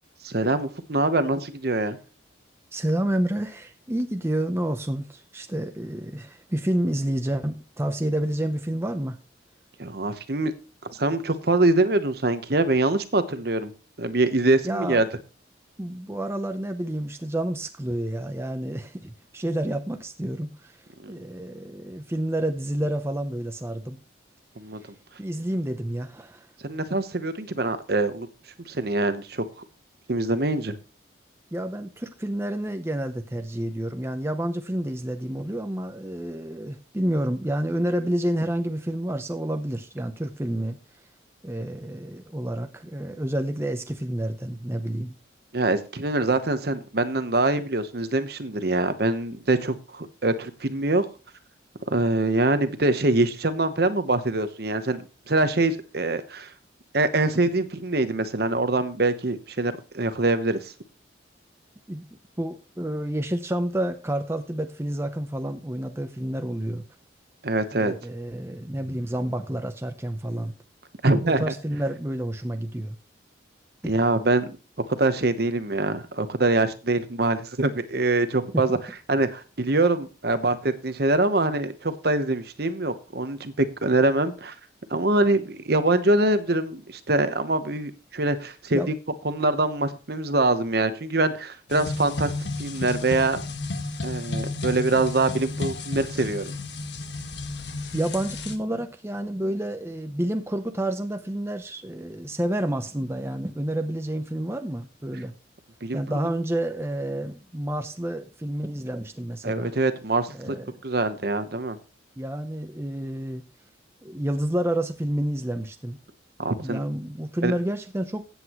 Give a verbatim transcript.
Selam Ufuk, ne haber? Nasıl gidiyor ya? Selam Emre. İyi gidiyor. Ne olsun? İşte e, bir film izleyeceğim. Tavsiye edebileceğim bir film var mı? Ya filmi sen çok fazla izlemiyordun sanki ya. Ben yanlış mı hatırlıyorum? Ya bir izleyesin mi Ya geldi? bu aralar ne bileyim işte canım sıkılıyor ya. Yani bir şeyler yapmak istiyorum. E, filmlere, dizilere falan böyle sardım. Anladım. Bir izleyeyim dedim ya. Sen ne tarz seviyordun ki ben e, unutmuşum seni yani çok film izlemeyince. Ya ben Türk filmlerini genelde tercih ediyorum. Yani yabancı film de izlediğim oluyor ama e, bilmiyorum. Yani önerebileceğin herhangi bir film varsa olabilir. Yani Türk filmi e, olarak e, özellikle eski filmlerden ne bileyim. Ya eskiler zaten sen benden daha iyi biliyorsun. İzlemişsindir ya. Ben de çok e, Türk filmi yok. E, yani bir de şey Yeşilçam'dan falan mı bahsediyorsun? Yani sen mesela şey e, en en sevdiğin film neydi mesela? Hani oradan belki bir şeyler yakalayabiliriz. Bu e, Yeşilçam'da Kartal Tibet, Filiz Akın falan oynadığı filmler oluyor. Evet, E, evet. ne bileyim Zambaklar Açarken falan. O tarz filmler böyle hoşuma gidiyor. Ya ben o kadar şey değilim ya. O kadar yaşlı değilim maalesef. Eee, çok fazla. Hani biliyorum e, bahsettiğin şeyler ama hani çok da izlemişliğim yok. Onun için pek öneremem. Ama hani yabancı önerebilirim işte ama bir şöyle Ya sevdiğim ko- konulardan bahsetmemiz lazım yani. Çünkü ben biraz fantastik filmler veya e, böyle biraz daha bilim kurgu filmleri seviyorum. yabancı film olarak yani böyle e, bilim kurgu tarzında filmler e, severim aslında yani. Önerebileceğim film var mı böyle? Bilim Yani kurgu. daha önce e, Marslı filmini izlemiştim Evet, mesela. evet, Marslı da çok güzeldi ya, değil mi? Yani e, Yıldızlar Arası filmini izlemiştim. Abi sen Yani bu filmler gerçekten çok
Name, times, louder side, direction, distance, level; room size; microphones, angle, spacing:
voice 1, 0.2-2.0 9.8-10.5 10.8-13.7 14.0-15.1 21.0-21.1 24.6-24.8 26.6-28.3 28.6-29.4 30.1-30.8 45.5-51.1 51.9-56.5 56.9-60.7 67.4-67.9 71.0-71.5 73.9-74.6 74.9-78.8 79.1-84.5 84.9-88.9 89.2-92.3 92.6-93.4 94.0-96.5 105.8-106.0 109.4-110.6 110.8-111.8 116.4-116.8 117.4-117.5, right 2 dB, 55° right, 1.0 m, -24 dB
voice 2, 2.7-9.2 14.6-15.0 15.8-20.8 21.1-24.0 24.8-24.9 25.2-26.5 31.5-40.8 41.4-45.1 61.9-62.0 62.4-66.9 67.7-70.5 71.3-73.0 73.8-73.9 78.5-78.6 88.7-88.9 97.9-105.3 105.9-109.7 110.3-110.8 112.2-113.4 114.0-116.0 116.6-118.3, right 1 dB, 15° right, 0.6 m, -29 dB
Musical jug, 91.7-98.6, left 2 dB, 65° left, 1.3 m, -32 dB
15.5 x 8.2 x 3.0 m
head